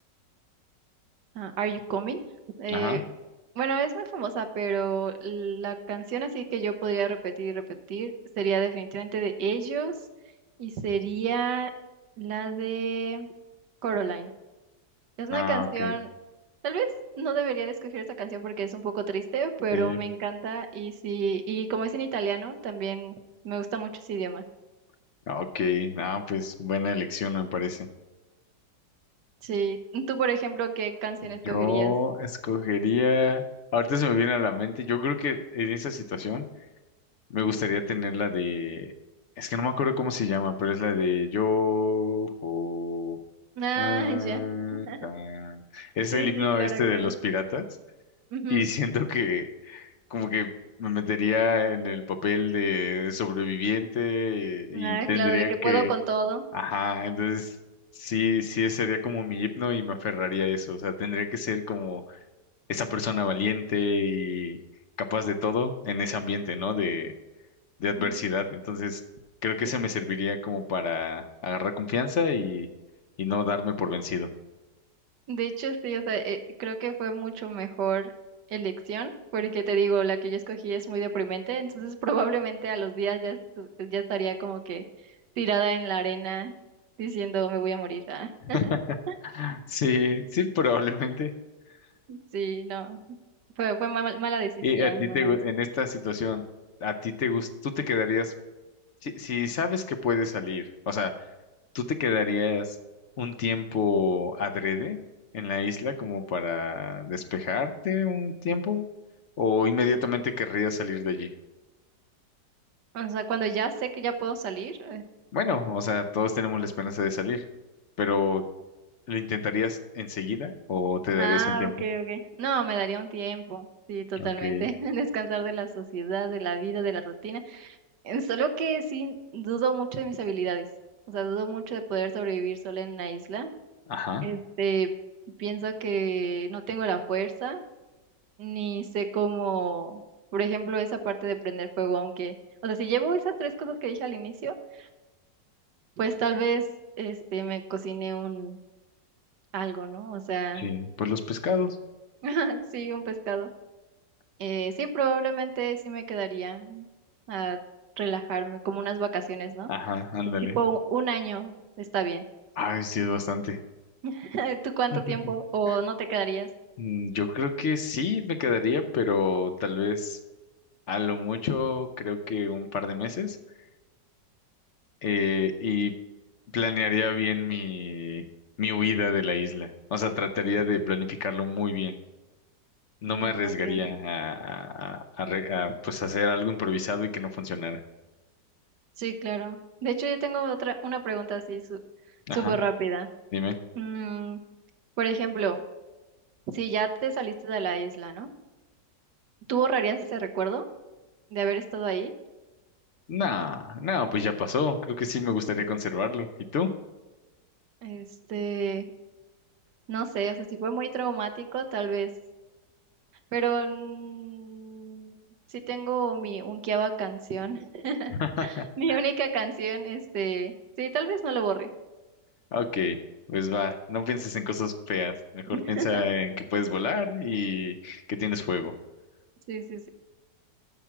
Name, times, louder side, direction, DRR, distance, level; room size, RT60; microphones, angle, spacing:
voice 1, 1.3-2.2 2.6-3.0 3.6-7.6 7.9-9.9 10.6-11.7 12.2-13.3 13.8-14.3 15.2-16.1 16.6-16.9 17.2-23.2 23.4-24.4 29.4-31.9 43.6-44.4 44.9-45.1 46.1-47.1 48.3-48.7 54.7-56.4 67.9-68.2 75.3-78.1 78.5-84.8 85.4-86.5 87.0-88.7 89.1-89.2 92.1-93.0 93.6-95.4 112.9-115.0 121.2-127.8 128.0-130.7 131.1-133.5 134.2-134.9 135.4-137.6 138.4-140.0 140.3-142.3 142.6-144.9 146.0-146.7 147.0-148.6 149.5-150.7 152.2-153.5 154.4-156.9 157.3-157.6 158.0-159.7 160.4-161.5 161.8-162.2 164.0-166.5 183.1-183.8 189.0-191.8 192.3-193.1 193.8-194.4 195.0-195.6 196.5-198.3 199.5-200.7 201.3-202.1 207.8-208.9 209.9-212.1 213.3-215.1 215.5-218.1 218.4-221.7 225.5-226.0 229.5-229.9, right 6 dB, 75° right, 8 dB, 1.5 m, -30 dB
voice 2, 2.7-3.0 15.3-15.9 19.7-20.0 25.3-27.9 31.4-33.4 33.7-36.4 37.3-38.9 39.4-43.2 43.8-47.6 48.5-50.5 50.8-55.9 56.5-57.6 57.9-62.2 62.7-64.6 65.0-67.1 67.8-69.0 69.4-72.7 73.2-74.3 88.5-88.8 89.2-91.3 94.6-96.4 96.8-98.3 99.0-101.1 101.7-102.8 103.2-105.0 105.3-108.9 109.4-111.3 115.3-117.4 118.0-118.4 119.1-121.7 124.2-124.7 133.9-134.3 150.5-151.8 159.7-160.6 162.6-163.6 164.9-165.0 166.8-170.2 170.9-173.4 175.0-175.9 176.5-178.3 178.6-182.0 183.0-187.8 192.3-192.6 193.3-193.6 203.1-206.3 206.5-206.7 218.2-219.0 222.5-223.0 223.3-228.7, left 5 dB, 60° left, 8 dB, 0.7 m, -28 dB
9.1 x 6.1 x 5.8 m, 1.1 s
omnidirectional pair, 1.9 m